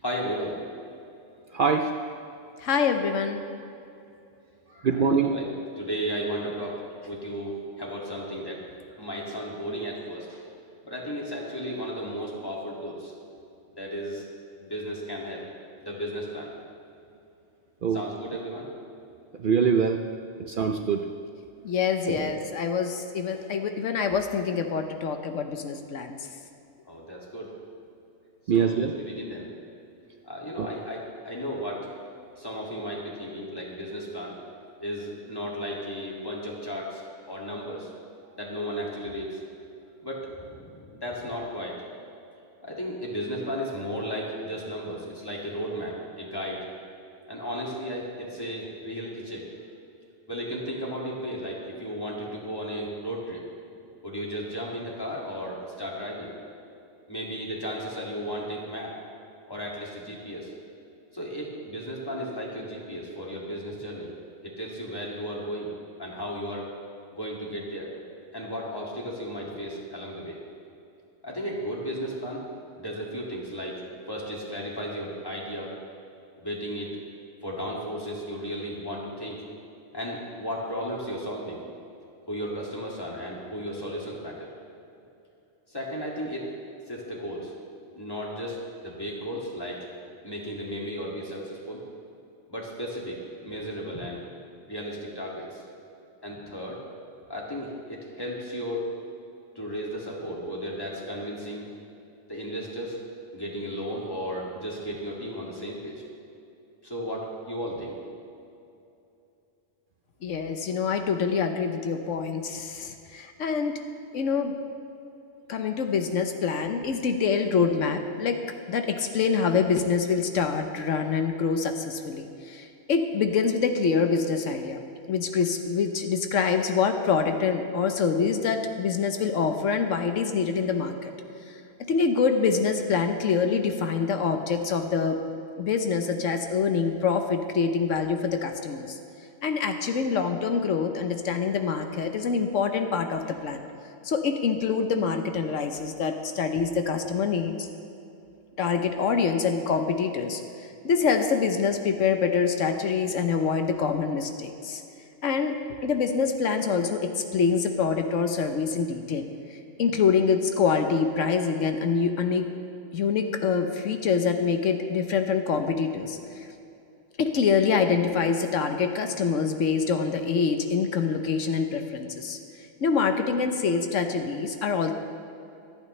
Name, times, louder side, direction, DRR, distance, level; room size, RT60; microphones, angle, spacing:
voice 1, 0.0-0.6 4.7-5.5 5.8-6.8 7.0-8.6 9.0-10.4 10.8-13.1 13.8-14.2 14.6-15.4 15.8-16.5 17.9-18.7 22.1-22.2 26.9-27.5 28.5-29.5 30.2-31.9 32.3-34.4 34.8-37.9 38.3-39.4 40.0-41.7 42.6-46.6 47.3-49.4 50.3-53.4 54.0-56.3 57.1-58.9 59.5-60.5 61.1-64.1 64.6-65.7 66.0-66.6 67.1-67.9 68.3-70.4 71.2-72.5 72.8-73.8 74.1-75.7 76.4-77.0 77.4-79.4 79.9-81.6 82.3-84.5 85.7-86.5 86.9-87.5 87.9-89.8 90.2-91.9 92.5-94.2 94.7-95.6 96.2-96.8 97.3-98.9 99.6-101.7 102.3-103.0 103.3-106.0 106.8-108.0 110.2-110.5, equal, 20° left, -4 dB, 2.3 m, -34 dB
voice 2, 1.5-1.9 4.8-5.3 17.8-18.0 19.4-20.0 20.5-21.0 28.5-28.9 30.6-30.7, right 6 dB, 55° right, 5 dB, 0.7 m, -23 dB
voice 3, 2.6-3.4 21.6-26.2 110.2-113.8 114.1-114.5 115.5-118.4 118.7-124.8 125.1-131.1 131.9-135.2 135.6-139.0 139.4-143.6 144.0-147.7 148.6-150.4 150.8-154.8 155.2-155.6 155.8-159.2 159.8-162.5 162.9-166.2 167.2-172.4 172.8-174.9, left 5 dB, 90° left, 6 dB, 1.2 m, -25 dB
25.0 x 8.7 x 3.2 m, 2.7 s
omnidirectional pair, 1.2 m